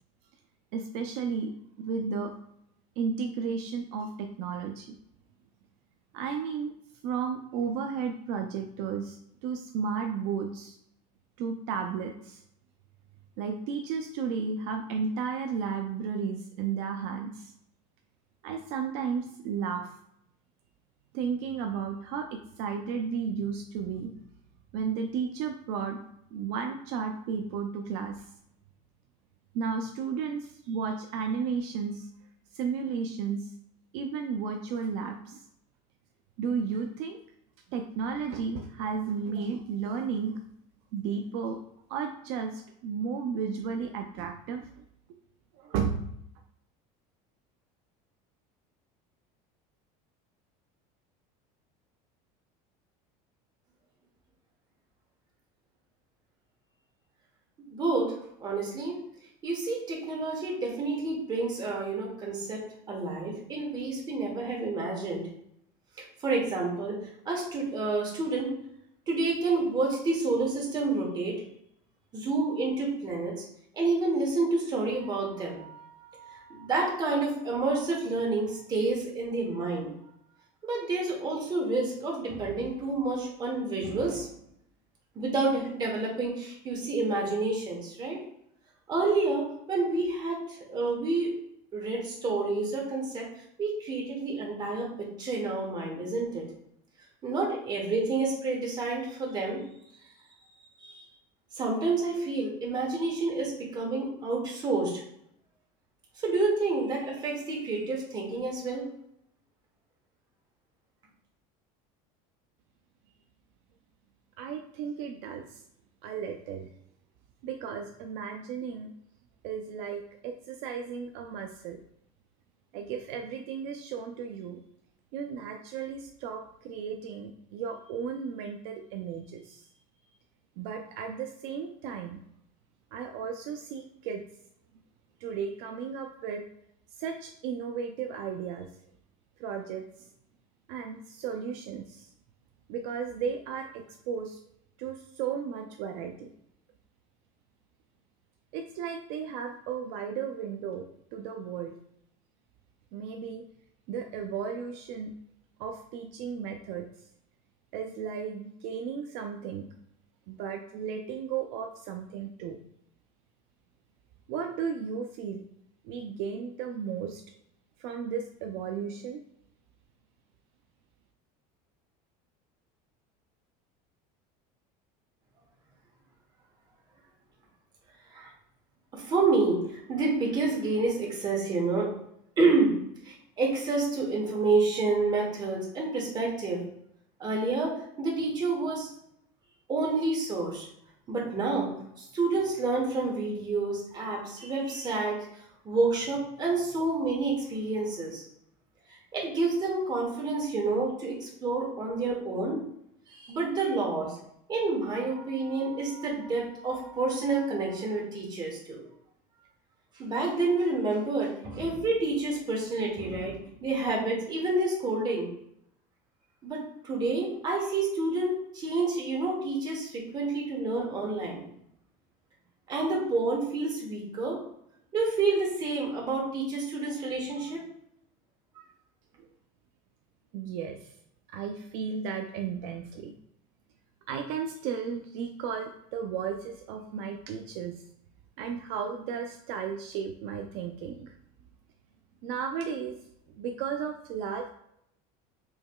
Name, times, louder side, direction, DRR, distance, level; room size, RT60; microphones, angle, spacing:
voice 1, 0.7-1.5 1.8-2.3 3.0-4.9 6.1-6.7 7.0-10.8 11.4-12.4 13.4-17.5 18.4-19.9 21.1-22.3 22.6-24.1 24.7-26.0 26.3-28.2 29.5-32.1 32.5-33.5 33.9-35.4 36.4-37.2 37.7-40.4 40.9-41.6 41.9-44.7 45.6-46.1 114.4-115.6 116.0-116.7 117.4-118.9 119.4-121.8 122.7-124.6 125.1-129.7 130.6-132.2 132.9-134.2 135.2-136.5 137.0-138.7 139.4-140.1 140.7-142.1 142.7-144.4 144.8-146.3 148.5-150.8 151.1-151.7 152.9-153.4 153.9-155.1 155.6-156.9 157.7-159.7 160.3-162.6 164.3-165.4 165.8-167.2 167.8-169.2 229.2-229.3 230.3-230.9 231.3-233.1 234.1-237.8 238.4-241.1 242.2-243.0 243.3-244.5, right 6 dB, 60° right, 4 dB, 0.4 m, -34 dB
voice 2, 57.6-58.1 58.4-59.0 59.4-65.3 66.2-67.0 67.2-68.5 69.1-71.4 72.1-73.4 73.7-79.9 80.6-84.3 85.1-88.2 88.9-91.3 91.7-93.3 93.6-94.9 95.2-96.4 97.2-99.6 100.8-101.1 101.6-105.0 106.2-108.9 178.1-178.3 178.9-181.9 182.4-182.7 183.0-186.6 187.2-188.9 189.7-190.7 191.1-191.7 192.0-195.3 195.6-198.2 198.9-202.6 203.1-204.2 204.5-208.8 210.0-215.3 216.4-221.4 222.7-224.4 224.9-227.6, right 3 dB, 25° right, -2 dB, 1.0 m, -29 dB
4.6 x 3.0 x 2.2 m, 0.73 s
cardioid pair, 160°, 18 cm